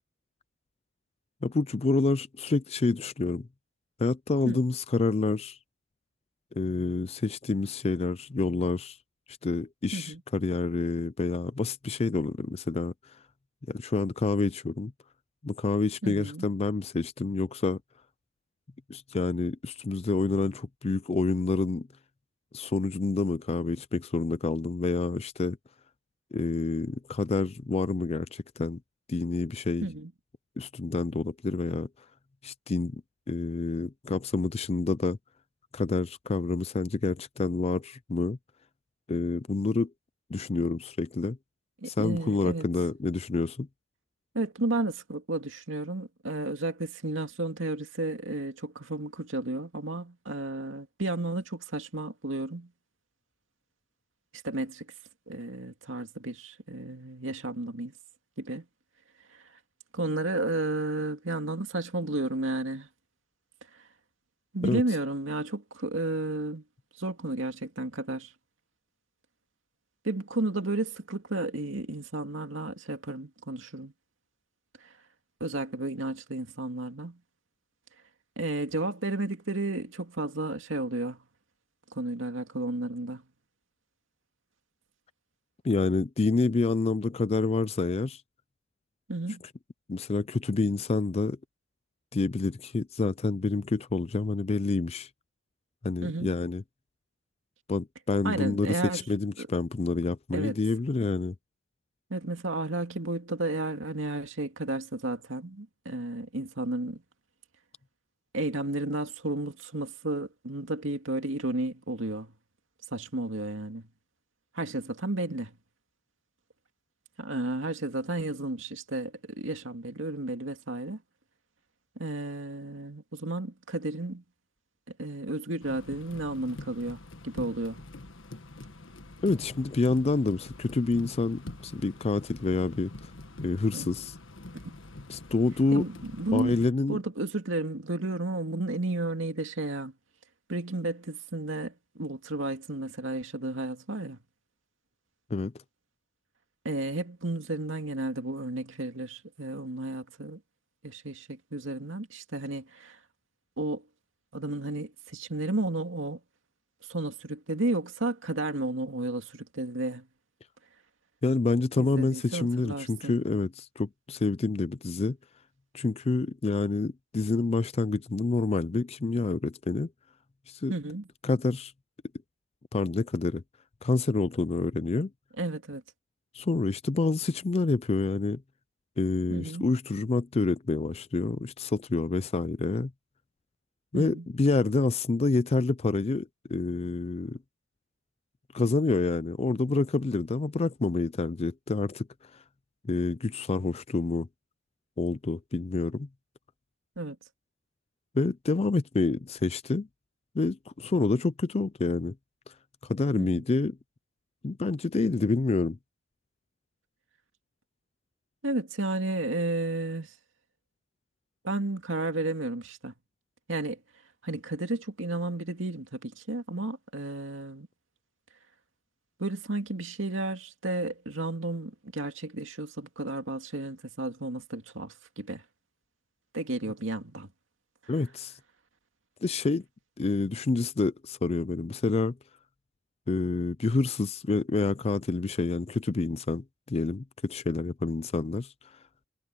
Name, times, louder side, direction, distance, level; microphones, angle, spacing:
voice 1, 1.4-3.5 4.0-5.6 6.6-9.0 9.4-12.9 13.7-14.9 15.4-17.8 18.9-21.9 22.5-25.6 26.3-28.8 29.1-29.9 30.6-31.9 32.4-33.0 33.3-35.2 35.7-38.4 39.1-39.9 40.3-41.4 41.9-43.7 64.6-64.8 85.6-88.2 89.9-91.4 92.1-95.1 95.8-96.6 97.7-101.3 129.2-133.1 133.4-134.1 135.1-135.8 136.3-137.0 145.3-145.5 161.2-165.2 165.7-169.9 170.5-170.7 171.2-171.7 172.7-173.4 173.8-175.1 176.3-178.4 179.0-182.9 183.9-187.4 188.5-192.1 192.3-192.4 192.9-194.3 195.0-196.1 198.1-199.9 200.4-202.1 202.9-203.8 204.4-205.8 227.9-228.3 229.2-229.6 230.0-232.1 233.1-238.5, left 3 dB, 30° left, 0.4 m, -28 dB
voice 2, 16.0-16.5 29.8-30.1 41.8-42.6 44.3-52.7 54.4-54.9 55.3-57.9 58.4-58.6 59.3-59.4 59.9-62.9 64.5-66.6 67.0-68.3 70.0-73.9 74.8-74.9 75.4-77.2 78.4-81.2 81.9-83.2 89.1-89.4 96.0-96.4 98.2-99.1 99.4-99.5 100.3-100.5 102.1-107.0 108.3-112.3 112.9-113.9 114.5-115.5 117.2-121.0 122.0-124.2 125.0-127.0 127.2-127.8 133.7-133.9 134.6-134.7 135.7-136.5 136.9-139.9 140.5-144.2 146.6-150.4 150.8-153.0 153.6-153.8 154.3-156.2 156.9-160.1 161.8-163.1 170.7-171.0 175.4-175.8 179.3-179.7 183.9-184.3 197.0-197.2 203.2-203.4 208.4-210.1 211.4-212.9 213.5-213.8 214.2-217.7 219.2-225.4 226.3-227.3, right 2 dB, 85° right, 2.3 m, -32 dB
sound 1, 125.6-136.7, left 2 dB, 80° left, 1.6 m, -45 dB
head